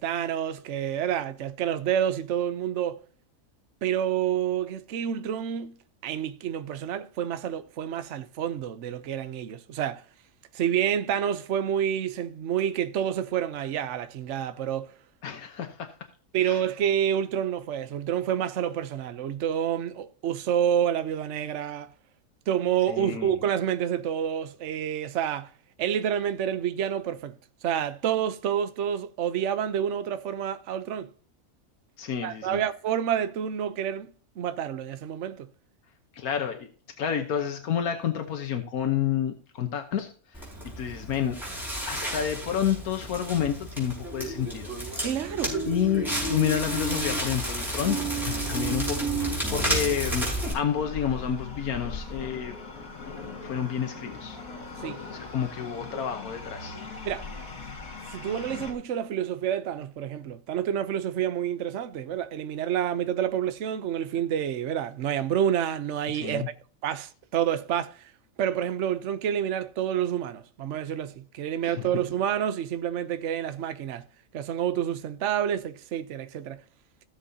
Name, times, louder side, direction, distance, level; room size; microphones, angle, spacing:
voice 1, 0.0-3.0 3.8-5.8 6.0-10.0 10.5-14.9 16.3-21.9 22.5-25.5 25.8-27.3 27.6-31.1 32.2-34.1 34.4-35.5 45.0-45.6 54.8-55.0 57.0-57.3 58.1-66.4 66.8-68.1 68.4-74.0 74.3-76.6, right 9 dB, 60° right, 1.0 m, -28 dB
voice 2, 15.2-15.9 16.4-16.6 22.9-23.3 32.0-32.6 36.1-36.7 37.0-41.4 41.9-45.1 45.7-50.3 50.5-52.6 53.4-54.4 55.1-56.8 66.1-66.5 71.6-71.9, left 9 dB, 90° left, 1.5 m, -30 dB
Crackle, 40.3-50.5, right 1 dB, ahead, 5.1 m, -31 dB
sound 1, 50.0-58.7, left 4 dB, 70° left, 2.6 m, -40 dB
16.5 x 7.1 x 2.8 m
omnidirectional pair, 1.5 m